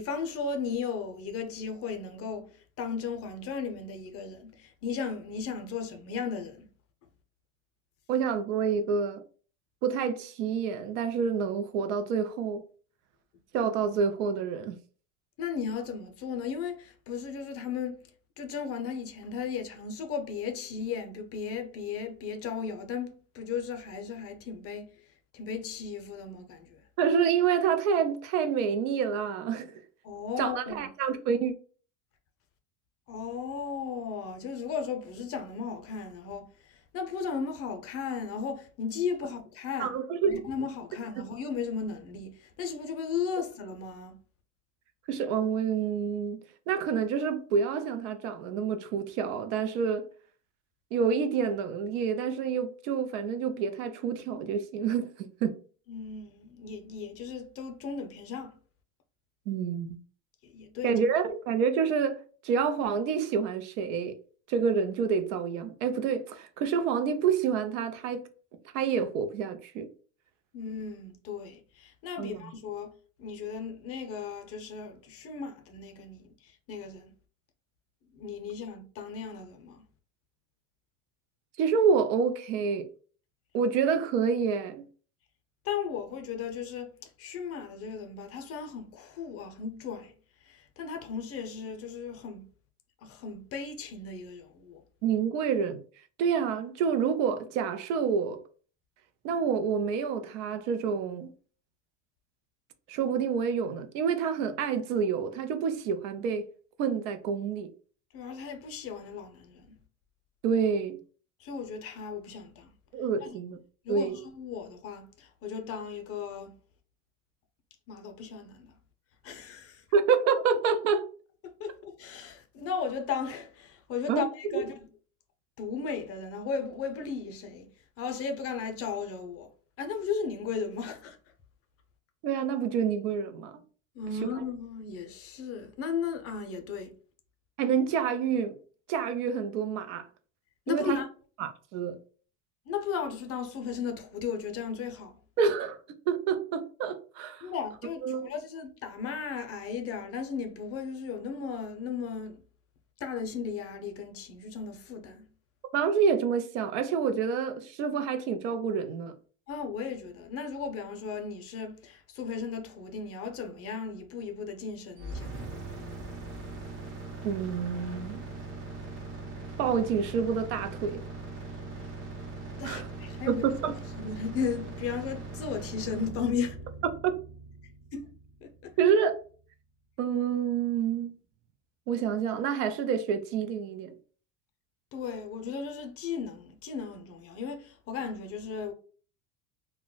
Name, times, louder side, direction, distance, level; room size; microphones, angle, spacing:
voice 1, 0.0-2.5 2.8-6.7 15.4-18.0 18.4-24.9 25.3-26.8 30.0-30.9 33.1-39.9 40.3-44.2 55.9-58.5 60.4-60.9 70.5-72.9 73.2-77.1 78.1-79.9 85.6-86.9 87.2-90.1 90.5-92.5 93.0-94.8 108.1-109.8 111.4-112.7 113.2-113.3 113.8-116.5 117.9-118.7 119.2-119.8 121.4-124.7 125.6-127.7 128.0-129.5 129.8-131.2 133.9-136.9 140.7-141.1 142.7-145.2 147.4-152.4 153.0-155.3 159.5-165.5 172.6-173.4 174.0-176.6 177.9-178.1 178.4-178.7 184.9-188.7, left 6 dB, 40° left, 0.5 m, -36 dB
voice 2, 8.1-9.2 9.8-12.6 13.5-14.8 27.0-29.8 30.4-31.5 39.8-40.4 45.1-46.4 46.7-50.1 50.9-55.5 59.5-60.0 60.8-62.2 62.4-64.1 64.5-68.2 68.7-69.9 72.2-72.5 81.6-82.9 83.5-84.8 95.0-95.8 96.2-98.4 99.2-101.3 102.9-106.4 106.8-107.7 110.4-111.0 112.9-113.6 113.9-114.2 119.9-121.1 124.1-124.2 124.5-124.6 132.2-133.6 137.6-138.5 138.9-140.1 140.7-141.0 141.4-142.0 145.4-145.8 146.1-147.5 148.0-148.3 155.7-159.1 167.2-168.2 169.6-171.0 172.6-172.9 173.3-173.7 177.0-177.1 178.8-179.2 180.0-181.1 181.9-183.9, right 6 dB, 75° right, 0.5 m, -28 dB
sound 1, 165.0-178.9, right 3 dB, 40° right, 0.9 m, -41 dB
2.2 x 2.0 x 3.7 m
supercardioid pair, 115°, 36 cm